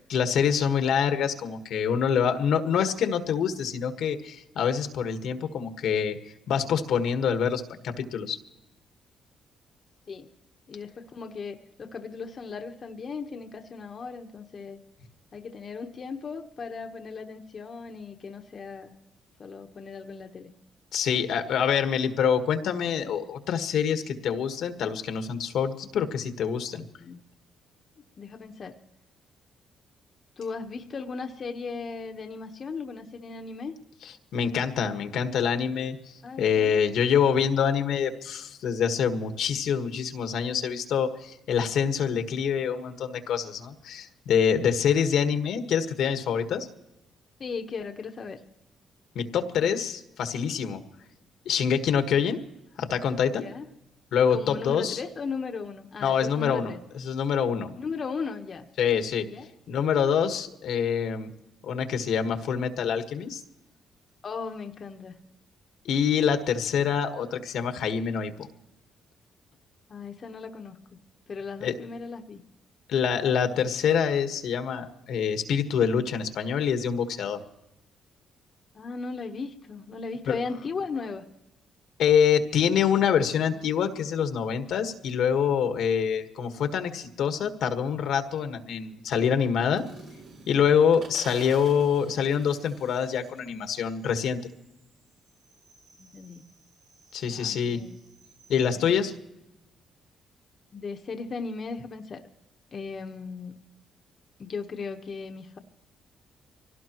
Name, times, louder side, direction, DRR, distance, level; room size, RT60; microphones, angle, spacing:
voice 1, 0.1-6.2 6.5-8.4 20.9-26.8 34.3-46.7 49.1-50.8 51.4-52.4 52.8-53.4 54.1-55.0 56.0-57.7 58.8-59.3 59.7-61.3 61.6-63.4 65.8-68.5 71.6-71.8 72.9-77.4 80.3-80.4 82.0-89.8 90.5-94.4 97.1-97.8 98.5-99.1, left 7 dB, 75° left, 7 dB, 1.5 m, -26 dB
voice 2, 10.7-14.8 15.3-18.9 19.4-20.5 26.7-27.2 28.2-28.7 30.4-33.8 36.2-36.8 47.4-48.4 53.3-53.7 54.3-56.8 57.8-58.7 59.3-59.5 64.2-65.1 69.9-71.0 71.3-72.4 78.7-81.3 96.0-96.4 97.3-98.0 100.7-102.2 102.7-103.5 104.4-105.6, left 4 dB, 45° left, 5 dB, 1.1 m, -37 dB
sound 1, 89.7-94.9 95.3-98.7, right 4 dB, 75° right, 4.5 m, -51 dB
24.5 x 17.5 x 3.0 m, 0.89 s
cardioid pair, 90°, 0 cm